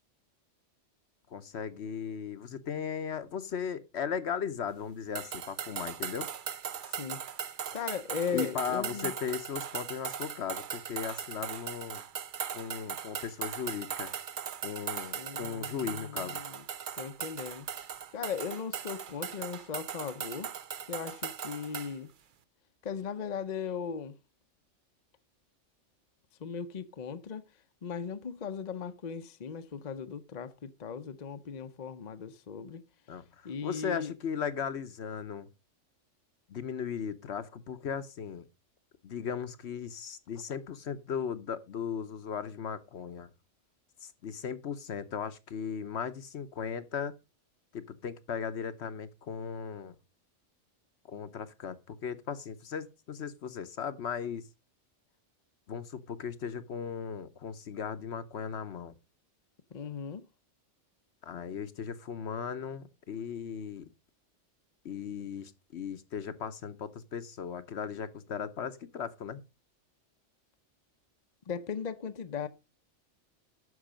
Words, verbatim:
Consegue. Você tem. Você é legalizado, vamos dizer assim, pra fumar, entendeu? Sim. Cara, é. E pra eu... você ter seus pontos na sua casa, porque é assinado no, com, com pessoa jurídica. Com, com um juiz, no caso. Tô entendendo. Cara, eu não sou contra, eu não sou a favor. Eu acho que. Quer dizer, na verdade eu. Sou meio que contra. Mas não por causa da maconha em si, mas por causa do tráfico e tal. Eu tenho uma opinião formada sobre. Não. E... Você acha que legalizando diminuiria o tráfico? Porque assim, digamos que de cem por cento do, da, dos usuários de maconha, de cem por cento, eu acho que mais de cinquenta por cento, tipo, tem que pegar diretamente com, com o traficante. Porque, tipo assim, você, não sei se você sabe, mas... Vamos supor que eu esteja com, com um cigarro de maconha na mão. Uhum. Aí eu esteja fumando e, e, e esteja passando para outras pessoas. Aquilo ali já é considerado, parece que tráfico, né? Depende da quantidade.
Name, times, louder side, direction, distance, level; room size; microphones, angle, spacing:
voice 1, 1.3-6.3 8.3-14.1 14.6-16.4 33.1-35.5 36.5-38.5 39.0-43.3 44.0-47.2 47.7-49.9 51.1-54.4 55.7-59.0 61.2-63.9 64.8-69.4, left 7 dB, 65° left, 1.1 m, -37 dB
sound 1, 5.2-21.9, right 8 dB, 50° right, 0.7 m, -39 dB
voice 2, 6.8-9.1 15.1-16.6 16.9-17.7 18.1-20.5 20.9-22.1 22.8-24.2 26.4-27.5 27.8-32.8 33.4-34.1 59.7-60.3 71.5-72.5, left 6 dB, 40° left, 0.7 m, -38 dB
9.6 x 6.6 x 5.1 m
omnidirectional pair, 1.3 m